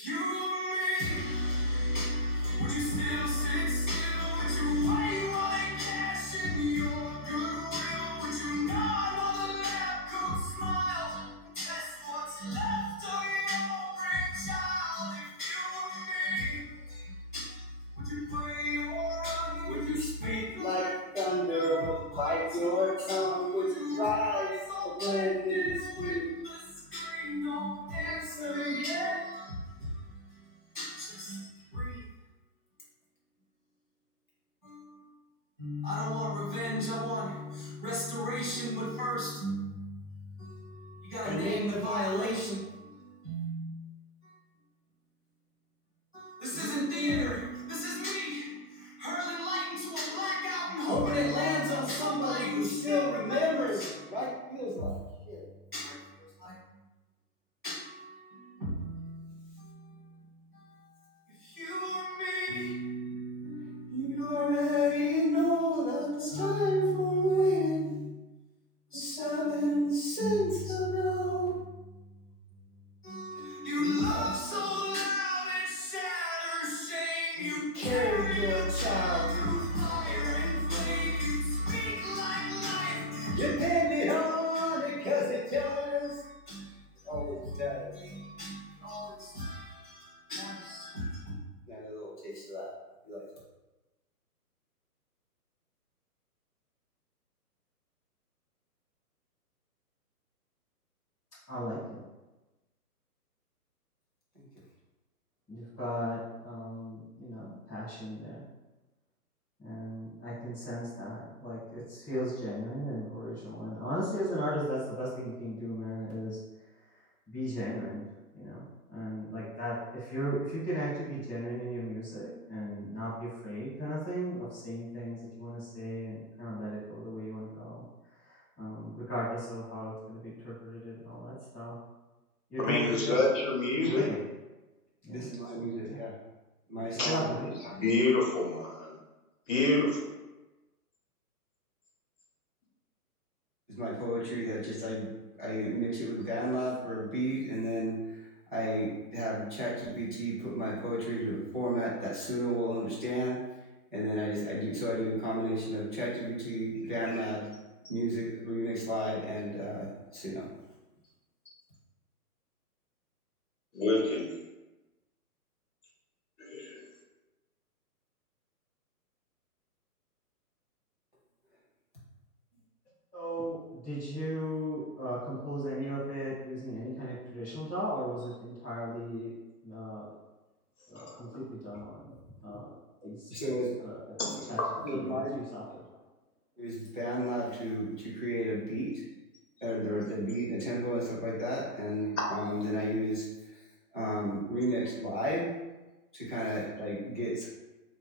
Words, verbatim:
You and me, would you still sit still? Would you wait while they cash in your goodwill? Would you nod while the lab coat smiled? That's what's left of your grandchild. If you and me, would you play or run? Would you speak like thunder, bite your tongue? Would you rise or blend this with the screen? Don't answer yet. I don't want revenge, I want restoration, but first, you gotta name the violation. This isn't theater, this is me, hurling light into a blackout and hoping it lands on somebody who still remembers. Right? Feels like shit. If you or me, you'd already know that it's time for waiting. Seven cents ago, you love so loud it shatters shame. You carry your child through fire and flame. You speak like life. You pinned it on because it does. Oh, it does. Oh, it's nice. Got a little taste of that. You like it? I like it. Thank you. You've got, um, you know, passion there. And I can sense that. Like, it feels genuine and original. And honestly, as an artist, that's the best thing you can do, man, is be genuine, you know? And like that, if you're, if you can actually be genuine in your music and not be afraid kind of thing of saying things that you want to say and kind of let it go the way you want to go. Um, regardless of how it's going to be interpreted and all that stuff. You're I mean, is that your music? Yeah. This is my music, yeah. My style. Beautiful, man. Beautiful. It's my poetry that just I I mix it with BandLab for a beat, and then I have ChatGPT put my poetry into a format that Suno will understand, and then I just I do so I do a combination of ChatGPT, BandLab, music, remix live, and uh, Suno. Wicked. So, did you uh, compose any of it using any kind of traditional D A W, or was it entirely uh, uh, completely done on uh, these so uh, ChatGPT three software? It was BandLab to to create a beat, or the, the beat, the tempo, and stuff like that, and um, then I used um, Remix Live to kind of like get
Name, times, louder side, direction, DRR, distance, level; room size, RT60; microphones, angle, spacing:
voice 1, 0.0-30.1 30.7-32.0 34.6-35.1 35.6-43.8 44.2-44.3 46.1-55.0 55.2-55.5 55.7-56.6 57.6-60.3 60.5-60.9 61.3-68.3 68.9-72.0 73.0-91.3 91.7-92.7 93.1-93.2 104.4-104.5 135.1-136.1 136.7-137.3 137.6-137.8 143.7-145.1 145.4-153.4 153.9-157.5 157.9-160.5 181.2-181.4 183.0-184.2 184.8-185.3 186.6-189.0 189.6-193.6 193.9-195.5 196.1-197.5, left 1 dB, 35° right, -8 dB, 0.4 m, -32 dB
voice 2, 101.5-102.0 105.5-108.4 109.6-116.4 117.3-118.0 118.3-118.6 118.9-127.8 128.2-131.7 132.5-133.2 133.8-134.2 135.0-135.3 135.6-136.0 137.0-137.4 173.1-179.3 179.6-180.0 180.9-182.1 182.4-182.6 183.0-183.5 183.8-184.6 184.9-185.8, equal, 5° left, -15 dB, 0.9 m, -37 dB
voice 3, 132.6-134.1 137.0-137.1 137.4-138.9 139.5-140.0 163.7-164.3 166.4-166.8 181.0-181.1, left 2 dB, 50° left, -2 dB, 0.9 m, -28 dB
3.1 x 2.2 x 3.3 m, 1.1 s
hypercardioid pair, 160°, 47 cm